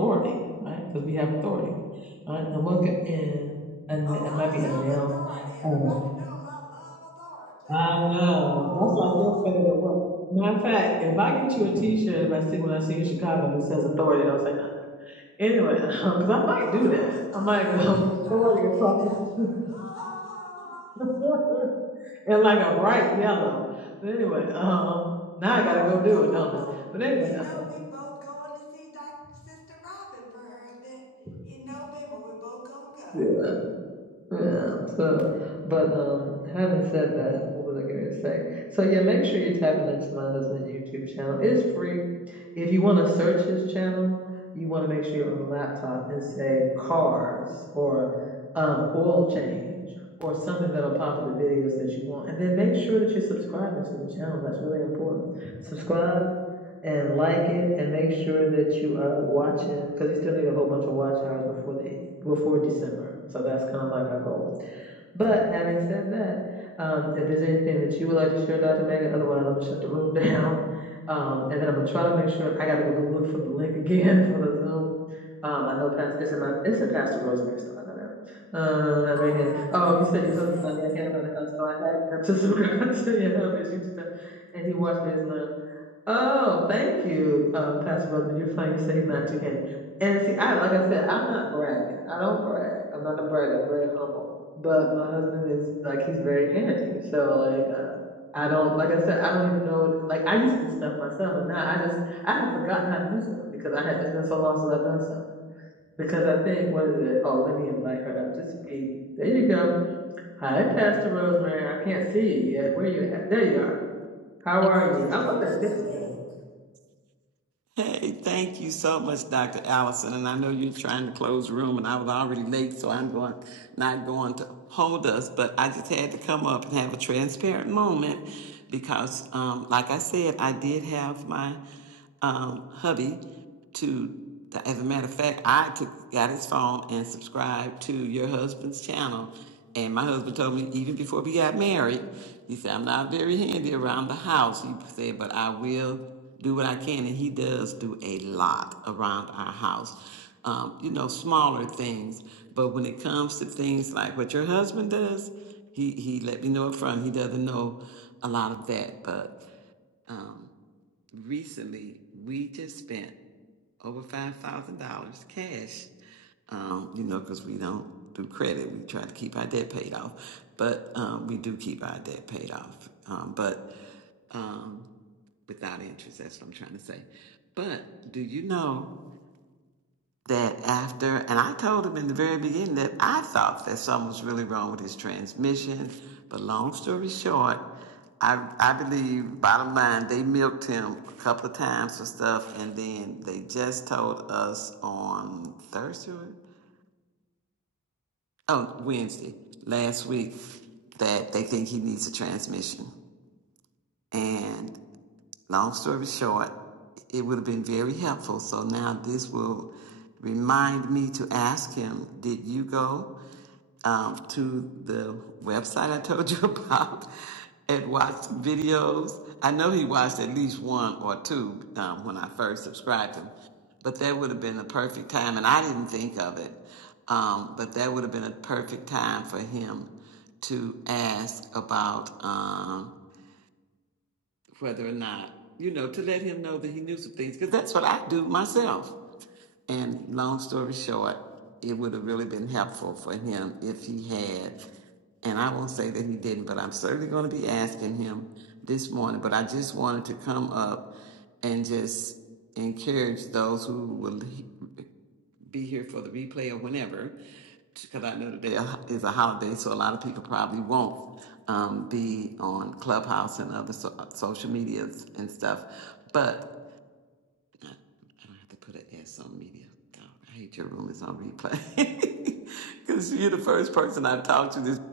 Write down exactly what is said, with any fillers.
authority, right? 'Cause we have authority, right? And look at and and Oh, it might I be a have male, authority. uh Everybody knows I'm I unauthoritative. know, that's like your favorite word. Matter of fact, if I get you a T-shirt, if I see when I see you in Chicago that says authority, don't say nothing. Anyway, 'cause I might do that. I might go with authority across the and like a bright yellow. But anyway, um, now I gotta go Oh, do it, come don't I? on. But anyway, You know, uh we both going to see Doc Sister Robin for her event in November. We're both gonna go. Yeah. Yeah, so but, um, having said that, what was I getting ready to say? So, yeah, make sure you're tapping into my husband's YouTube channel. It's free. If you wanna search his channel, you wanna make sure you're on a laptop and say cars or, um, oil change or something that'll pop up the videos that you want, and then make sure that you're subscribing to the channel. That's really important. Subscribe and like it, and make sure that you are watching because you still need a whole bunch of watch hours before the before December. So that's kind of like our goal. But having said that, um, if there's anything that you would like to share, Doctor Megan, otherwise I'm gonna shut the room down. Um, and then I'm gonna try to make sure I got to go look for the link again for the Zoom. Um, I know Pastor, it's in my, it's in Pastor Rosemary's stuff. I know that. Uh, that right Oh, hand. yeah, I know Oh, you it's said your husband's not got camera in the house, so I have him to subscribe to your his YouTube channel, and he watched videos now. Oh, thank you, um, Pastor Roseman. You're funny. You say he's not too handy. And see, I like I said, I'm not bragging. I don't brag. I'm not a bragger. I'm very humble. But my husband is like he's very handy. So like uh, I don't like I said, I don't even know like I used to do stuff myself and now I just I have forgotten how to do something because I had it's been so long since I've done something. Because I think what is it? Oh, let me invite her up to speak. There you go. Hi, Pastor Rosemary. I can't see you yet. Where you at? There you are. How are you? I love that picture. Hey, thank you so much, Doctor Allison. And I know you're trying to close the room, and I was already late, so I'm going not going to hold us. But I just had to come up and have a transparent moment because, um, like I said, I did have my um, hubby to. As a matter of fact, I took got his phone and subscribed to your husband's channel. And my husband told me even before we got married, he said, I'm not very handy around the house. He said, but I will do what I can. And he does do a lot around our house. Um, you know, smaller things. But when it comes to things like what your husband does, he, he let me know up front. He doesn't know a lot of that. But um, recently, we just spent over five thousand dollars cash, um, you know, because we don't do credit. We try to keep our debt paid off, but um, we do keep our debt paid off, um, but um, without interest, that's what I'm trying to say. But do you know that after, and I told him in the very beginning that I thought that something was really wrong with his transmission, but long story short, I, I believe, bottom line, they milked him a couple of times for stuff, and then they just told us on Thursday, oh, Wednesday, last week, that they think he needs a transmission. And long story short, it would have been very helpful. So now this will remind me to ask him, did you go um, to the website I told you about? And watched videos. I know he watched at least one or two um, when I first subscribed him, but that would have been a perfect time, and I didn't think of it, um, but that would have been a perfect time for him to ask about um, whether or not, you know, to let him know that he knew some things, because that's what I do myself. And long story short, it would have really been helpful for him if he had. And I won't say that he didn't, but I'm certainly going to be asking him this morning. But I just wanted to come up and just encourage those who will be here for the replay or whenever, because I know today is a holiday, so a lot of people probably won't um, be on Clubhouse and other so- social medias and stuff. But I don't have to put an S on media. I hate your room is on replay because you're the first person I've talked to this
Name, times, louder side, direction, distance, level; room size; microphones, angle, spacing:
voice 1, 0.0-1.7 2.3-3.5 3.8-5.1 5.6-5.9 7.7-10.0 10.3-14.7 15.1-18.0 18.3-18.9 19.4-19.5 21.0-21.7 22.3-25.1 25.4-26.6 26.9-27.7 33.1-33.7 34.3-44.2 44.5-48.1 48.5-49.9 50.2-56.3 56.8-85.5 86.1-94.2 94.6-97.9 98.3-105.2 106.0-108.3 108.7-108.9 109.2-109.7 110.4-113.8 114.4-115.5 115.9-116.0, equal, 5° right, 2.4 m, -25 dB
voice 2, 4.1-9.5 16.6-21.2 25.7-26.8 27.2-31.0 31.4-33.2 79.2-81.0 114.7-116.2, equal, 60° left, 4.2 m, -39 dB
voice 3, 117.8-131.8 132.2-133.2 133.7-134.1 134.5-139.4 139.7-146.0 146.4-155.3 155.8-159.3 160.1-160.5 161.1-163.1 163.8-165.9 166.5-167.9 168.1-172.7 173.1-173.9 174.3-174.9 175.5-177.3 177.6-177.8 178.1-178.9 180.3-187.9 188.2-196.4 198.5-199.4 199.6-200.6 201.0-202.9 204.1-204.7 205.5-206.5 207.1-213.1 213.8-219.1 219.4-223.3 223.8-229.9 230.4-232.9 234.6-235.3 235.6-238.9 239.7-241.2 241.6-244.6 245.2-248.3 248.7-251.1 251.4-252.1 252.6-254.9 255.5-261.0 261.2-266.4 267.6-267.8 268.3-268.4 268.7-269.7 270.0-274.8, right 6 dB, 90° right, 0.5 m, -28 dB
12.0 x 7.1 x 7.3 m
head